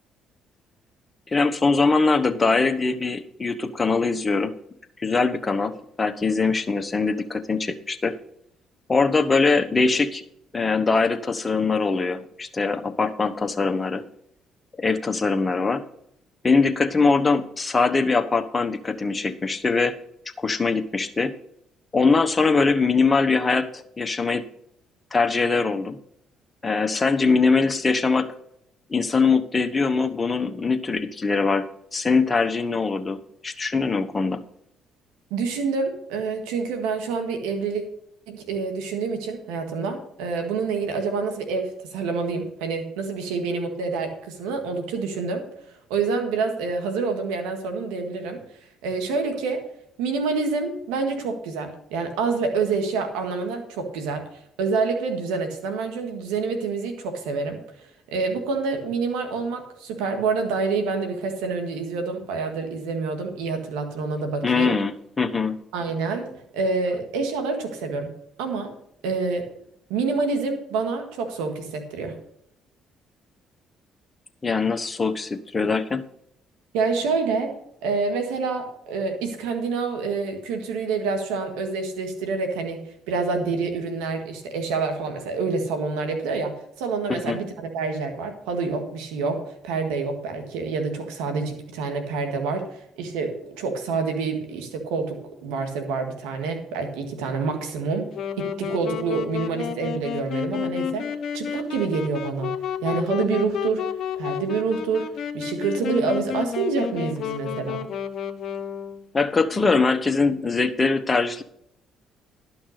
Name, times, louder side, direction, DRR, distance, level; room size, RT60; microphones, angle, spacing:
voice 1, 1.3-4.5 5.0-8.1 8.9-10.2 10.5-14.0 14.8-15.8 16.4-19.9 20.4-21.3 21.9-23.7 24.0-24.4 25.1-26.0 26.6-28.3 28.9-34.4 64.4-65.6 74.4-76.0 87.1-87.4 109.1-111.4, left 4 dB, 30° left, 8 dB, 1.1 m, -22 dB
voice 2, 35.3-37.8 38.3-45.5 45.9-48.4 48.8-49.6 50.0-54.2 54.6-57.6 58.1-64.8 65.7-68.1 68.4-68.8 69.0-69.5 69.9-72.2 76.7-77.5 77.8-82.8 83.1-95.2 95.4-98.1 98.4-101.1 101.3-102.5 102.8-103.9 104.2-107.8, right 4 dB, 90° right, 5 dB, 1.8 m, -27 dB
Wind instrument woodwind instrument, 98.1-109.1, left 8 dB, 60° left, 0.9 m, -31 dB
11.5 x 5.9 x 6.5 m, 0.74 s
supercardioid pair, 70°, 0 cm